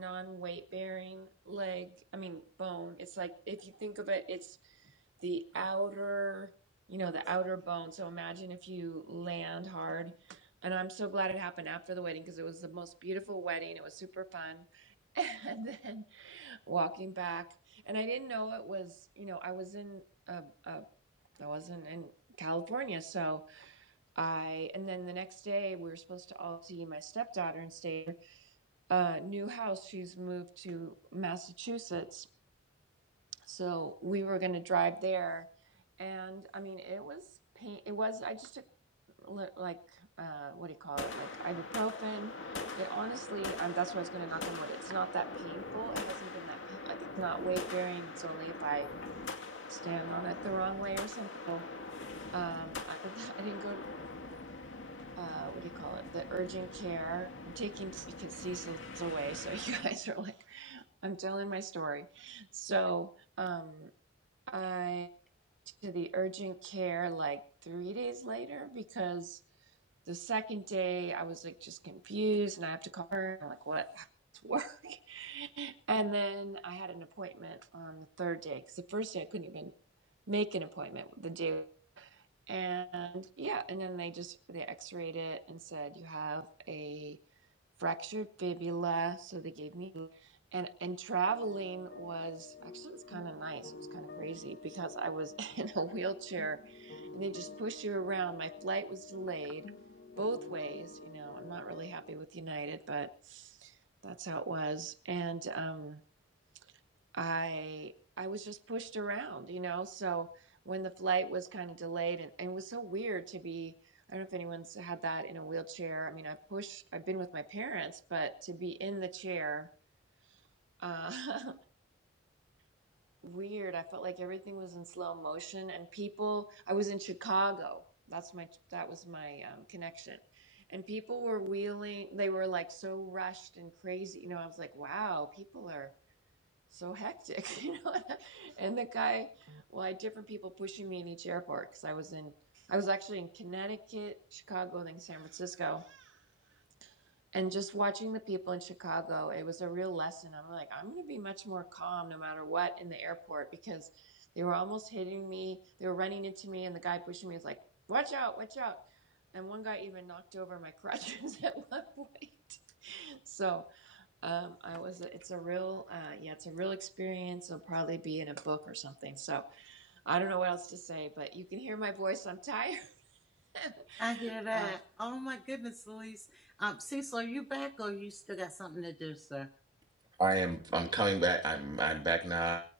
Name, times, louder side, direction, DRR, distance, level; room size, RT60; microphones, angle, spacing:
voice 1, 0.0-4.6 5.2-6.5 6.9-20.8 21.4-22.1 22.4-23.8 24.2-28.5 28.9-32.3 33.5-35.5 36.0-37.2 37.5-38.6 39.2-48.9 49.7-51.6 52.3-53.8 55.2-63.1 63.4-63.9 64.5-65.1 65.8-69.4 70.1-74.1 74.4-79.7 80.3-81.7 82.0-87.2 87.8-99.7 100.2-103.7 104.0-106.0 107.1-110.3 110.7-113.7 114.1-119.7 120.8-121.6 123.2-127.8 128.1-135.9 136.7-142.3 142.7-146.1 146.8-146.9 147.3-157.6 157.9-158.8 159.3-162.3 162.8-172.9 173.5-174.7, right 4 dB, 75° right, 12 dB, 1.0 m, -37 dB
sound 1, 41.0-59.8, left 3 dB, 80° left, 2.5 m, -43 dB
sound 2, 91.2-102.1, left 4 dB, 55° left, 1.9 m, -49 dB
voice 2, 174.0-179.5, equal, ahead, 6 dB, 0.8 m, -39 dB
voice 3, 180.2-182.6, right 2 dB, 20° right, 2 dB, 2.3 m, -30 dB
22.5 x 17.5 x 2.9 m, 0.40 s
head